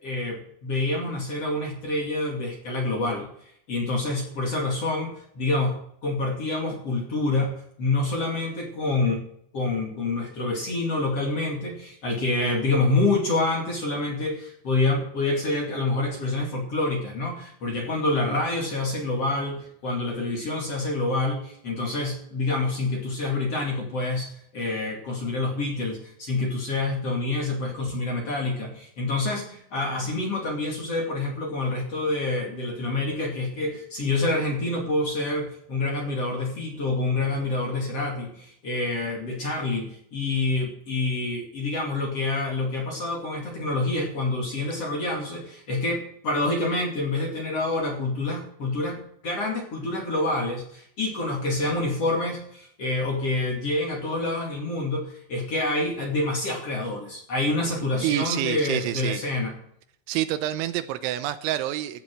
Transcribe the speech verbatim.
eh, veíamos nacer a una estrella de escala global. Y entonces, por esa razón, digamos, compartíamos cultura, no solamente con, con, con nuestro vecino localmente, al que, digamos, mucho antes solamente podía, podía acceder a lo mejor a expresiones folclóricas, ¿no? Pero ya cuando la radio se hace global, cuando la televisión se hace global, entonces, digamos, sin que tú seas británico, puedes eh, consumir a los Beatles, sin que tú seas estadounidense, puedes consumir a Metallica. Entonces, a, asimismo también sucede, por ejemplo, con el resto de, de Latinoamérica, que es que si yo soy argentino, puedo ser un gran admirador de Fito, o un gran admirador de Cerati, eh, de Charlie, y, y, y digamos, lo que, ha, lo que ha pasado con estas tecnologías cuando siguen desarrollándose, es que paradójicamente, en vez de tener ahora culturas, culturas grandes culturas globales, íconos que sean uniformes eh, o que lleguen a todos lados en el mundo, es que hay demasiados creadores, hay una saturación sí, sí, de, sí, sí, de sí. la escena. Sí, totalmente, porque además, claro, hoy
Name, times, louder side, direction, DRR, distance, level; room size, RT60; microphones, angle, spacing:
voice 1, 0.0-3.3 3.7-9.2 9.5-59.5, left 2 dB, 40° left, -1 dB, 2.8 m, -27 dB
voice 2, 58.0-59.2 60.1-62.0, right 13 dB, 85° right, 12 dB, 3.0 m, -27 dB
16.0 x 7.3 x 7.7 m, 0.68 s
omnidirectional pair, 5.5 m